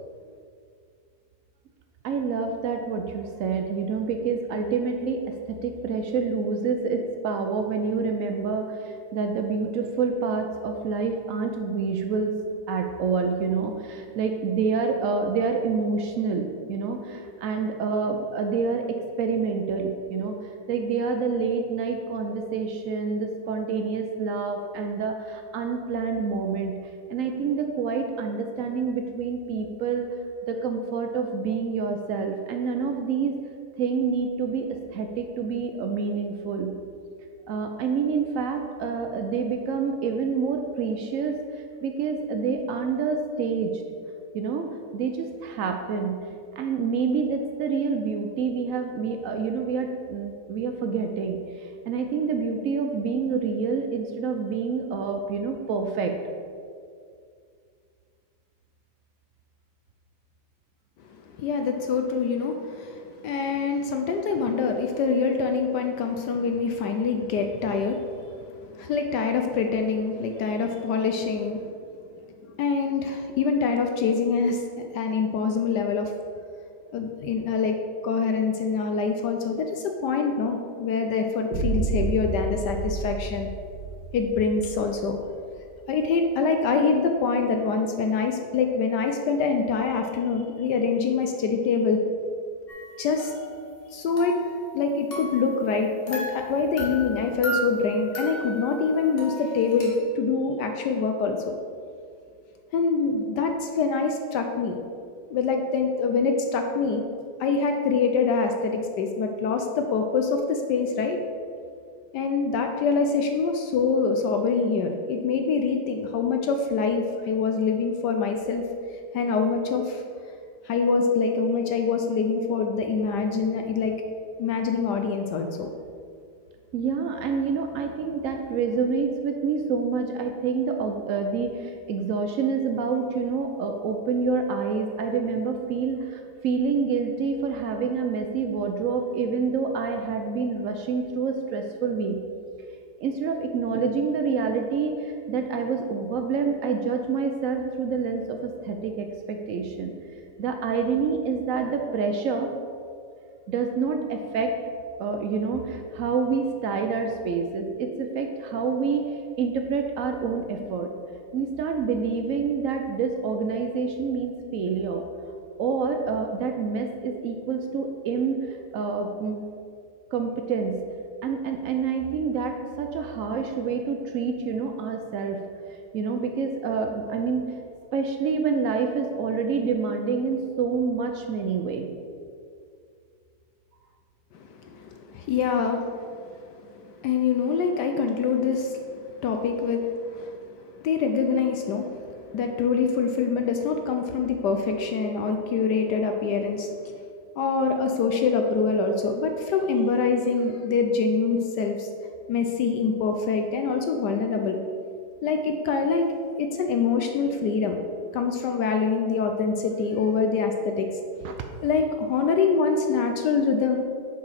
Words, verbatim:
I love that what you said, you know, because ultimately aesthetic pressure loses its power when you remember that the beautiful parts of life aren't visuals at all, you know, like they are uh, they are emotional, you know, and uh, uh, they are experimental, you know, like they are the late night conversation, the spontaneous laugh, and the unplanned moment. And I think the quiet understanding between people, the comfort of being yourself, and none of these things need to be aesthetic to be uh, meaningful. uh, I mean, in fact, uh, they become even more precious because they aren't staged, you know, they just happen. And maybe that's the real beauty we have, we, uh, you know, we are, mm, we are forgetting. And I think the beauty of being real instead of being, uh, you know, perfect. Yeah, that's so true, you know. And sometimes I wonder if the real turning point comes from when we finally get tired. Like tired of pretending, like tired of polishing, and even tired of chasing us an impossible level of uh, in uh, like coherence in our life also. There is a point, no, where the effort feels heavier than the satisfaction it brings also. It hit like I hit the point that once when I s- like when I spent an entire afternoon rearranging my study table just so I like it could look right. But at- by the evening, I felt so drained, and I could not even use the table to do actual work also. And that's when I struck me. But like then, uh, when it struck me, I had created a aesthetic space, but lost the purpose of the space, right? And that realization was so sobering here. It made me rethink how much of life I was living for myself, and how much of I was like how much I was living for the imagine like imagining audience also. Yeah, and you know, I think that resonates with me so much. I think the uh, uh, the exhaustion is about, you know, uh, open your eyes. I remember feel feeling guilty for having a messy wardrobe, even though I had been rushing through a stressful week. Instead of acknowledging the reality that I was overwhelmed, I judged myself through the lens of aesthetic expectation. The irony is that the pressure does not affect, uh, you know, how we style our spaces. It's affect how we interpret our own effort. We start believing that disorganization means failure, or uh, that mess is equals to im uh, mm, competence. And, and and I think that's such a harsh way to treat, you know, ourselves, you know, because uh, I mean, especially when life is already demanding in so much many way. Yeah, and you know, like I conclude this topic with they recognize no that truly fulfillment does not come from the perfection or curated appearance or a social approval also, but from embracing their genuine selves, messy, imperfect, and also vulnerable. Like it kind like it's an emotional freedom comes from valuing the authenticity over the aesthetics, like honoring one's natural rhythm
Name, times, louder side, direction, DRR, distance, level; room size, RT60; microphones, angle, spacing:
voice 1, 2.0-12.4 12.7-20.4 20.7-26.8 27.1-30.1 30.5-33.4 33.8-36.7 37.5-41.4 41.8-43.8 44.3-46.2 46.6-51.4 51.9-56.1 126.7-142.2 143.0-150.0 150.4-152.5 153.5-154.6 155.0-160.9 161.3-165.0 165.6-169.4 170.1-170.8 171.2-175.4 175.9-177.4 177.9-181.9 211.2-211.4, right 5 dB, 90° right, 4 dB, 0.7 m, -27 dB
voice 2, 61.3-71.6 72.6-76.1 76.9-77.8 78.0-83.5 84.1-85.2 85.9-92.0 93.0-93.3 93.9-94.4 94.7-101.5 102.7-104.8 105.3-107.0 107.4-111.2 112.1-118.7 119.1-120.0 120.6-123.9 124.4-125.7 184.3-186.0 186.8-190.4 190.8-196.9 197.4-201.9 202.3-204.6 205.2-206.1 206.3-210.9 211.6-213.8, left 5 dB, 70° left, 5 dB, 1.1 m, -25 dB
Cinematic Hit Bass (title), 81.5-85.5, right 4 dB, 65° right, 2.4 m, -30 dB
sound 1, 92.7-93.9 94.2-95.6 96.1-100.0, right 1 dB, 35° left, 1.3 m, -36 dB
7.4 x 4.8 x 5.6 m, 2.2 s
omnidirectional pair, 2.1 m